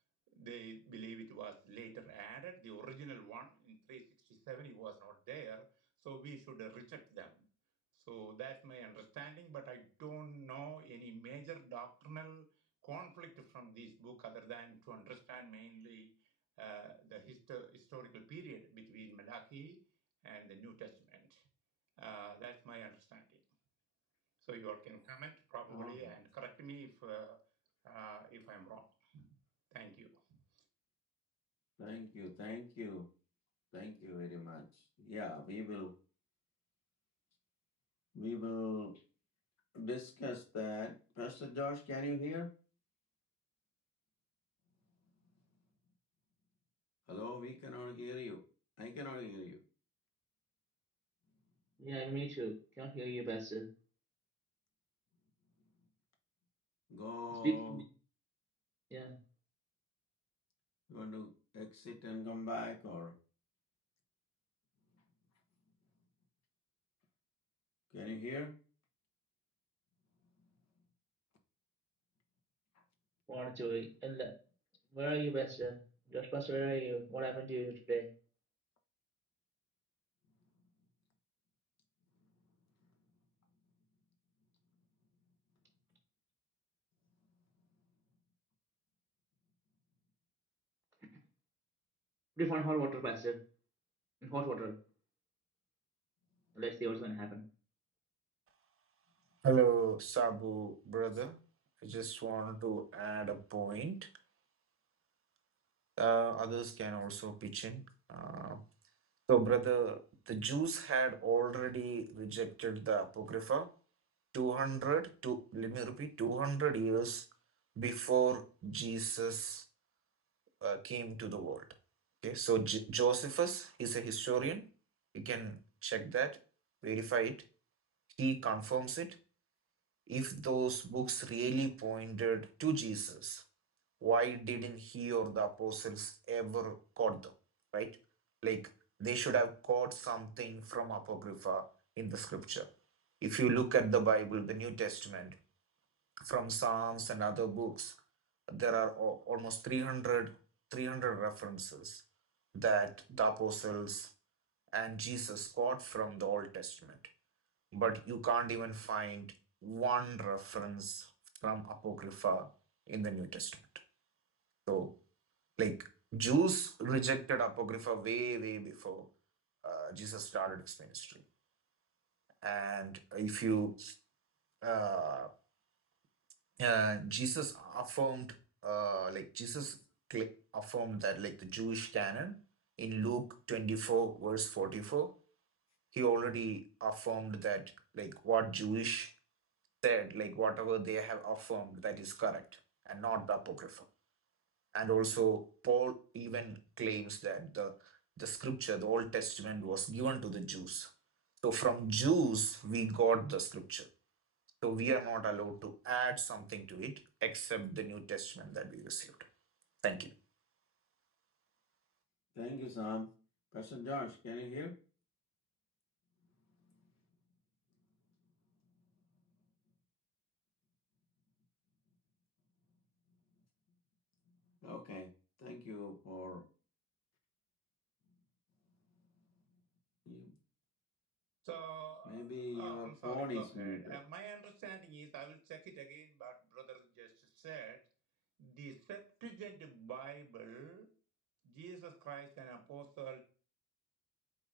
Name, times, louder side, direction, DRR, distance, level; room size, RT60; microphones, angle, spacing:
voice 1, 0.4-5.7 6.0-7.5 7.9-12.5 12.8-16.1 16.6-19.8 20.2-21.4 22.0-23.4 24.5-27.4 27.8-29.3 29.7-30.1 231.4-237.8 238.4-240.9 241.4-243.2, right 7 dB, 90° right, 4 dB, 0.9 m, -49 dB
voice 2, 31.8-33.1 33.7-35.9 38.1-39.0 39.7-42.5 47.1-48.4 48.8-49.6 56.9-57.8 60.9-63.1 67.9-68.5 212.4-213.1 213.5-214.7 224.6-225.1 225.4-226.4 230.1-230.3 232.0-234.0, left 2 dB, 60° left, 5 dB, 1.0 m, -43 dB
voice 3, 51.8-53.7 57.4-57.9 58.9-59.2 73.3-74.3 74.9-75.8 76.1-78.1 92.4-93.4 94.2-94.8 96.6-97.4, right 3 dB, 10° right, 2 dB, 0.9 m, -38 dB
voice 4, 99.4-101.4 101.8-104.0 106.0-107.8 108.1-108.6 109.3-110.0 110.3-113.7 114.3-117.3 117.8-119.6 120.6-121.6 122.2-124.6 125.1-125.6 125.8-126.3 126.8-127.3 128.2-129.1 130.1-133.4 134.0-137.3 137.7-137.9 138.4-138.6 139.0-141.6 142.0-142.7 143.2-145.3 146.2-147.9 148.5-150.3 150.7-152.0 152.5-154.1 154.7-157.0 157.7-159.3 159.6-161.1 161.4-162.5 162.9-163.6 164.7-164.9 165.6-165.7 166.1-169.0 169.6-171.1 172.4-173.9 174.6-175.3 176.6-178.3 178.6-179.8 180.1-180.3 180.5-182.3 182.8-183.2 183.5-185.1 185.9-187.6 187.9-189.1 189.8-192.4 192.9-193.8 194.7-197.7 198.2-200.9 201.4-203.9 204.6-206.9 207.2-209.1 209.8-210.1, right 6 dB, 45° right, 9 dB, 0.8 m, -35 dB
4.9 x 3.9 x 2.5 m, 0.36 s
cardioid pair, 90°, 30 cm